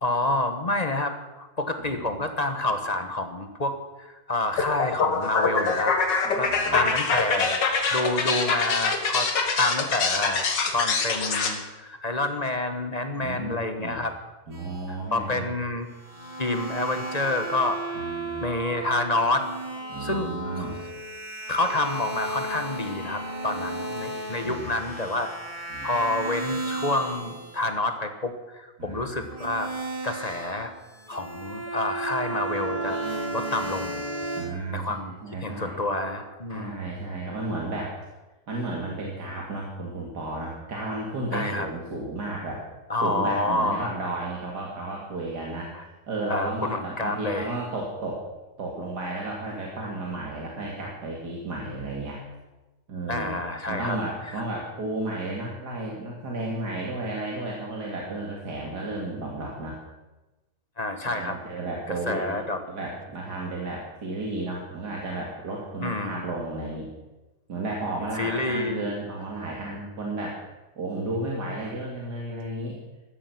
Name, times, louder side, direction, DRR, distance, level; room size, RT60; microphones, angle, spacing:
voice 1, 0.0-7.6 7.9-9.3 9.6-10.4 10.7-14.1 14.9-15.9 16.4-18.0 18.4-19.5 20.0-20.3 21.5-29.7 30.0-30.7 31.1-33.0 33.3-34.0 34.7-35.1 35.4-36.9 41.3-41.7 42.9-43.9 45.7-45.8 46.3-47.5 53.1-54.0 54.3-54.4 60.8-61.4 61.9-62.6 65.8-66.3 68.2-68.9, left 2 dB, 25° left, 7 dB, 1.2 m, -28 dB
voice 2, 1.8-2.1 6.2-6.9 13.2-14.0 14.5-15.5 17.9-18.5 19.9-20.8 24.4-24.7 25.7-25.9 28.8-29.3 34.3-35.7 36.5-38.0 38.5-42.6 43.0-48.2 48.6-52.2 52.9-53.4 53.7-59.8 61.1-62.4 62.7-66.9 67.5-70.4 70.8-72.8, right 2 dB, 70° right, -2 dB, 2.8 m, -33 dB
sound 1, 4.6-11.5, left 4 dB, 85° left, 2.3 m, -25 dB
sound 2, 14.5-15.2 16.0-27.6 29.3-34.4, right 2 dB, 25° right, 3.3 m, -34 dB
15.0 x 13.5 x 6.0 m, 1.1 s
omnidirectional pair, 1.9 m